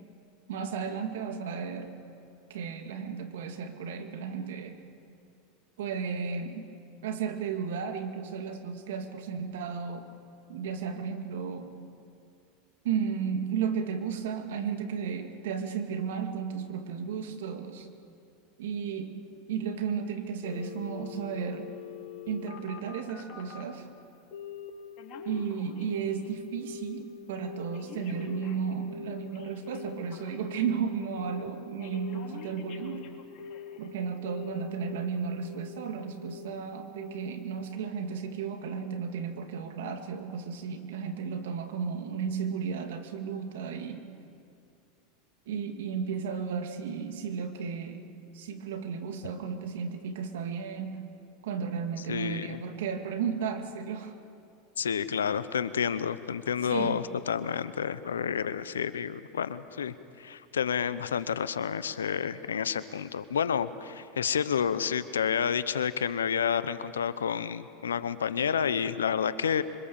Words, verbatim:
Más adelante vas a ver que la gente puede ser cruel, que la gente puede hacerte dudar incluso de las cosas que das por sentado, ya sea, por ejemplo, mm, lo que te gusta. Hay gente que te hace sentir mal con tus propios gustos y, y lo que uno tiene que hacer es como saber interpretar esas cosas y, y es difícil para todos tener el mismo, la misma respuesta, por eso digo que no, no hablo ni un poquito del bullying, porque no todos van a tener la misma respuesta o la respuesta de que no es que la gente se equivoca, la gente no tiene por qué borrarse o cosas así, la gente lo toma como una inseguridad absoluta y, y, y empieza a dudar si, si, lo que, si lo que le gusta o con lo que se identifica está bien, cuando realmente no Sí, debería por qué preguntárselo. sí, claro, te entiendo, te entiendo Sí, totalmente lo que quieres decir. Y bueno, sí, tienes bastante razón en ese, en ese punto. Bueno, es cierto, sí, te había dicho de que me había reencontrado con una compañera y la verdad que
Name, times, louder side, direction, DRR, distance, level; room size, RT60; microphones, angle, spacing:
voice 1, 0.5-2.0 2.5-4.8 5.8-6.7 7.0-10.1 10.5-11.8 12.8-17.9 18.6-19.2 19.5-21.8 22.3-23.9 25.2-33.1 33.8-44.1 45.5-48.1 48.3-51.1 51.4-54.1 56.6-57.0, right 6 dB, 75° right, 5 dB, 2.4 m, -34 dB
Telephone, 20.4-23.7 24.3-24.7 25.0-26.3 26.6-27.0 27.4-30.8 31.1-31.5 31.8-33.9 34.2-35.1 35.5-35.8 36.2-36.6 37.0-37.3 37.7-37.8, left 7 dB, 50° left, 3.7 m, -43 dB
voice 2, 52.1-52.6 54.8-69.6, left 7 dB, 90° left, 14 dB, 1.0 m, -30 dB
27.0 x 24.0 x 7.2 m, 2.5 s
hypercardioid pair, 90°, 0 cm